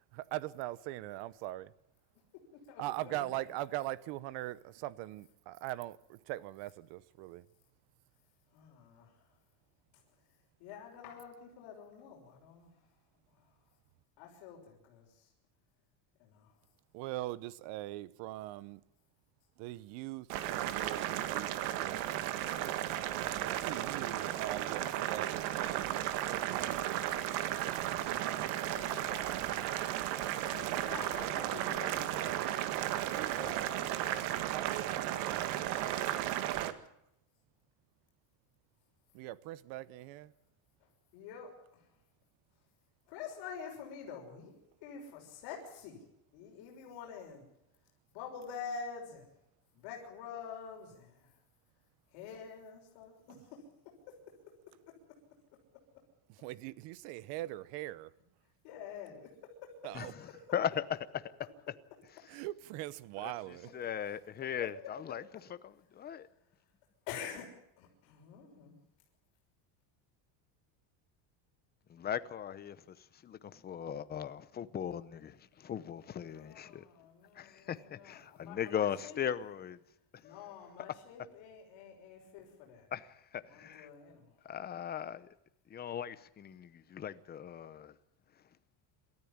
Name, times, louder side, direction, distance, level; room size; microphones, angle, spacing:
voice 1, 0.1-1.7 2.8-7.5 16.9-18.8 19.6-22.1 22.9-23.1 23.6-27.2 32.8-33.7 34.5-36.8 39.1-40.3 53.3-53.4 56.3-58.1 59.8-60.1 62.3-63.7, right 16 dB, 65° right, 1.0 m, -42 dB
voice 2, 2.7-3.5 8.5-9.1 10.6-12.7 14.2-15.1 16.2-16.5 28.7-29.2 30.5-32.4 32.9-34.5 35.1-35.5 41.1-41.5 43.1-44.5 44.8-46.0 46.3-47.4 48.1-49.3 49.7-51.1 52.1-53.5 54.1-54.2 58.6-59.3 59.6-59.7 63.6-63.7 64.6-64.7 67.1-67.5 67.8-68.7 76.1-79.2 80.2-82.9 83.5-84.3, left 6 dB, 60° left, 6.3 m, -47 dB
Boiling, 20.3-36.7, right 13 dB, 85° right, 1.9 m, -34 dB
voice 3, 59.9-60.8 63.2-63.3 63.7-65.2 65.6-66.3 71.9-73.0 73.2-76.8 77.4-79.8 80.2-80.5 82.9-83.9 84.4-85.3 85.7-87.9, left 9 dB, 20° left, 0.7 m, -38 dB
27.5 x 14.0 x 8.7 m
cardioid pair, 170°, 48 cm